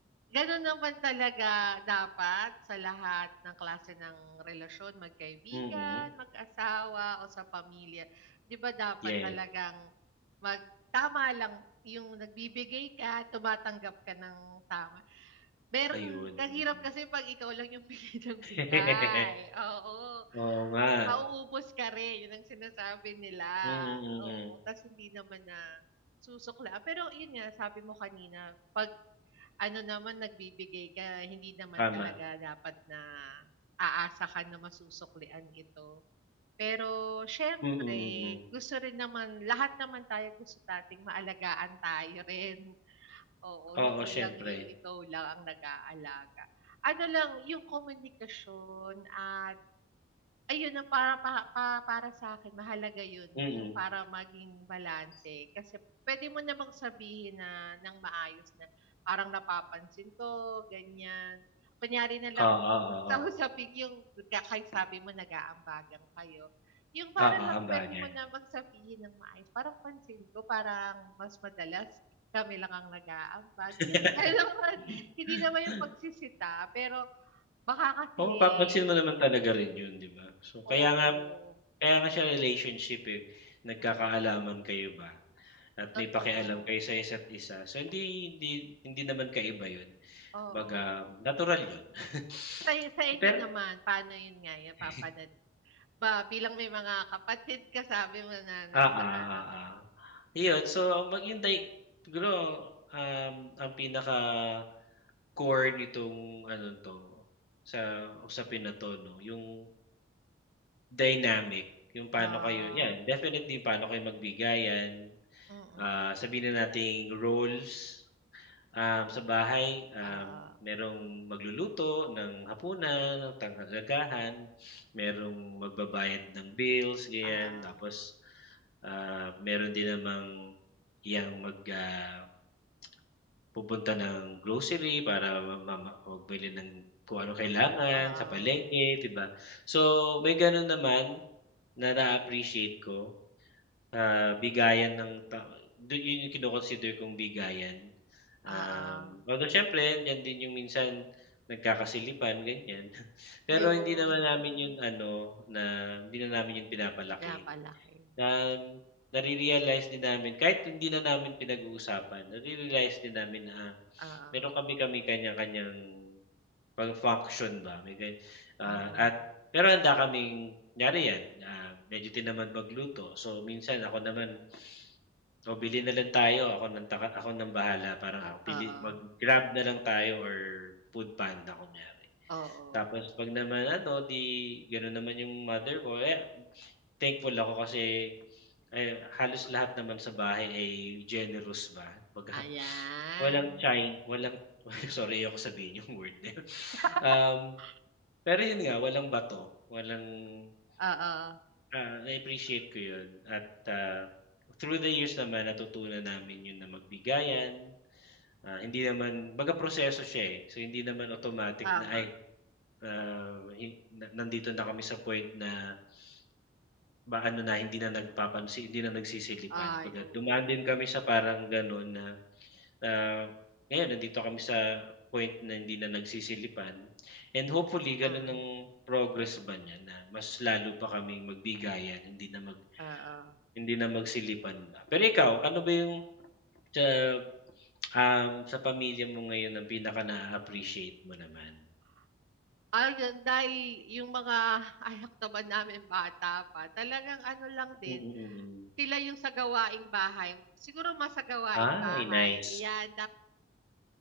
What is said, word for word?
Gano'n naman talaga dapat sa lahat ng klase ng relasyon, Mm. magkaibigan, mag-asawa o sa pamilya. 'Di ba dapat Yes. talagang mag tama lang yung nagbibigay ka, tumatanggap ka ng tama. Meron ang Ayun. hirap kasi 'pag ikaw lang yung bigay ng bigay, oo. Oo nga. Mauubos ka rin, yun ang sinasabi nila, Mm, oo. mm. Tas hindi naman nasusuklian. Pero yun nga, sabi mo kanina 'pag ano naman nagbibigay ka, hindi naman Tama. talaga dapat na aasa ka na masusuklian ito. Pero Mm, siyempre mm. gusto rin naman lahat naman tayo gusto nating maalagaan tayo rin. Oo, Oo, hindi lang yung siyempre. ikaw lang ang nag-aalaga. Ano lang, yung komunikasyon at ayun ang para pa pa para sa'kin mahalaga yun, yung Mm. para maging balanse. Kasi puwede mo namang sabihin na ng maayos na parang napapansin ko, ganyan. Kunyari na lang Oo, oo. kausapin yung ka kahit sabi mo nag-aambagan kayo, yung para Oo, lang puwede mo ambagan. namang sabihin ng maayos, "Parang pansin ko parang mas madalas kami lang ang nag-aambag." Gano'n. Gano'n naman, hindi naman yung pagsisita, pero baka kasi Oo, papansin mo naman talaga rin yun, 'di ba? So, kaya nga Oo. kaya nga siya relationship, eh, nagkakaalaman kayo ba at may pakialam Totoo. kayo sa isa't isa. So, hindi hindi hindi naman kaiba yun, Oo. 'baga natural yun. Sa sa inyo Per naman, paano yun nga yung papanad ba bilang may mga kapatid ka sabi mo na Oo, nasa ano. oo. Iyon, so maghintay siguro, um, ang pinaka-core nitong ano 'to, sa usapin na 'to 'no, yung dynamic, yung paano kayo Ah. 'yan, definitely paano kayo magbigayan, Mm. ah, sabihin na nating roles, um, sa bahay, um, Ah. merong magluluto ng hapunan, tanghalagahan, merong magbabayad ng bills, ganiyan. Ah. Tapos, ah, meron din namang 'yang mag, ah, pupunta ng grocery para ma ma magbili ng kung anong kailangan sa Oo. palengke, 'di ba? So, may gano'n naman na na-appreciate ko, ah, bigayan ng ta du yun yung kino-consider kong bigayan. Oo. Um, although siyempre 'yan din yung minsan nagkakasilipan, ganiyan. Pero hindi naman Ayun. namin yun ano, na hindi na namin yun pinapalaki. Pinapalaki. Um, nare-realize din namin kahit hindi na namin pinag-uusapan, nare-realize din namin na Oo. meron kami kami kanya-kanyang pang function ba, may gan ah, at Oo. pero handa kaming kunyari 'yan, ah, medyo tinamad magluto, so minsan ako naman, "O bili na lang tayo, ako ng taka ako ng bahala." Parang Ah, pili oo. mag-Grab na lang tayo or Foodpanda kunyari. Oo. Tapos 'pag naman ano, 'di gano'n naman yung mother ko, eh, thankful ako kasi, eh, halos lahat naman sa bahay ay generous ba, 'baga walang Ayan. chin walang sorry, ayoko sabihin yung word na yun. Um, pero yun nga, walang bato, walang Oo. ah, na-appreciate ko yun at, ah, through the years naman natutunan namin yun na magbigayan, ah, hindi naman 'baga proseso siya, eh. So, hindi naman automatic na, ay, Tama. ah, hin na nandito na kami sa point na ba ano na, hindi na nagpapansi hindi na nagsisilipan. Ay, 'Baga dumaan oo. din kami sa parang gano'n na, ah, ngayon nandito kami sa point na hindi na nagsisilipan and hopefully gano'n ang Mm. progress ba niya na mas lalo pa kaming magbigayan, hindi na mag Oo. hindi na magsilipan ba. Pero ikaw, ano ba yung sa, um, sa pamilya mo ngayon ang pinaka naa-appreciate mo naman? Ayun, dahil yung mga anak naman namin bata pa, talagang ano lang Mm, din, mm. sila yung sa gawaing bahay. Siguro mas sa gawaing Ay, bahay, nice. 'yan nap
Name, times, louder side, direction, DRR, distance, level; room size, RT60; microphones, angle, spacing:
voice 1, 0.3-9.9 10.4-10.6 10.9-15.4 15.7-20.7 21.1-25.8 26.3-28.9 29.4-33.4 33.8-36.0 36.6-42.8 43.0-49.5 50.5-55.6 56.1-58.4 59.1-61.4 61.8-62.6 63.1-64.0 64.3-65.8 66.2-66.5 66.9-71.9 72.3-77.1 77.7-78.8 80.7-81.4 85.9-86.7 90.3-91.1 92.6-95.3 95.7-98.8 99.1-99.7 112.1-112.9 115.5-116.0 120.0-120.6 127.2-127.7 137.9-138.5 148.5-149.2 153.5-154.2 157.2-158.1 164.0-164.4 168.6-169.0 178.5-179.0 182.3-182.8 192.3-193.6 196.7-197.0 197.6-197.7 200.8-201.4 211.6-212.1 219.5-220.4 228.0-228.3 232.8-233.4 242.7-248.4 248.8-253.1, right 7 dB, 90° right, 14 dB, 0.5 m, -37 dB
voice 2, 5.5-6.1 9.0-9.3 15.9-16.3 18.4-19.3 20.3-21.1 23.6-24.5 31.8-32.1 37.6-38.4 43.7-44.7 53.3-53.8 62.4-63.2 67.2-68.1 73.8-74.1 74.9-75.0 75.3-75.8 78.2-81.1 81.8-85.2 85.4-92.7 93.2-93.4 94.8-95.0 98.7-101.6 102.1-104.6 105.4-107.2 107.7-109.7 110.9-111.6 111.9-115.5 115.8-118.0 118.3-128.6 128.8-130.5 131.0-132.2 133.5-141.2 141.8-143.1 143.9-147.9 148.4-151.1 151.5-157.4 158.2-158.8 159.1-166.2 166.8-169.1 169.5-174.9 175.4-181.9 182.7-186.7 187.0-188.1 188.7-192.9 193.2-194.4 194.6-197.5 198.3-200.5 201.7-203.4 203.7-204.1 204.6-207.7 208.0-208.1 208.4-212.1 212.8-216.1 217.1-222.5 222.8-223.3 223.7-233.1 233.6-236.0 236.7-237.3 237.9-241.6 247.9-248.7 251.5-252.6, left 2 dB, 60° left, 8 dB, 0.9 m, -32 dB
13.5 x 5.0 x 4.5 m, 0.83 s
head